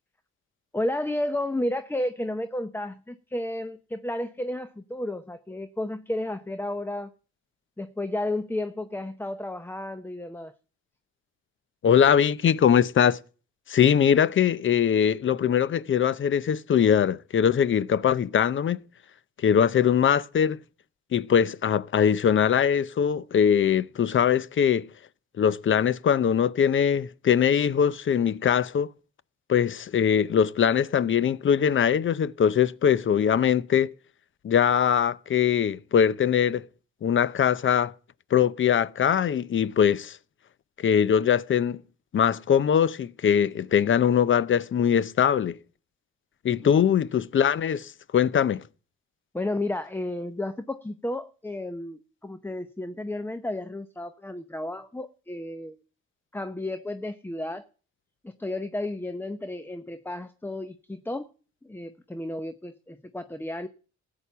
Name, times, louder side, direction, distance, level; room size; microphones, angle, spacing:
voice 1, 0.7-7.1 7.8-10.5 46.6-46.9 49.3-55.8 56.3-57.6 58.2-61.3 61.6-63.7, left 1 dB, 5° left, 0.7 m, -32 dB
voice 2, 11.8-13.2 13.7-18.8 19.4-20.6 21.1-24.9 25.4-28.9 29.5-33.9 34.4-36.7 37.0-37.9 38.3-40.2 40.8-41.8 42.1-45.6 46.4-48.6, left 8 dB, 40° left, 0.7 m, -22 dB
13.5 x 8.8 x 6.8 m
cardioid pair, 90°, 30 cm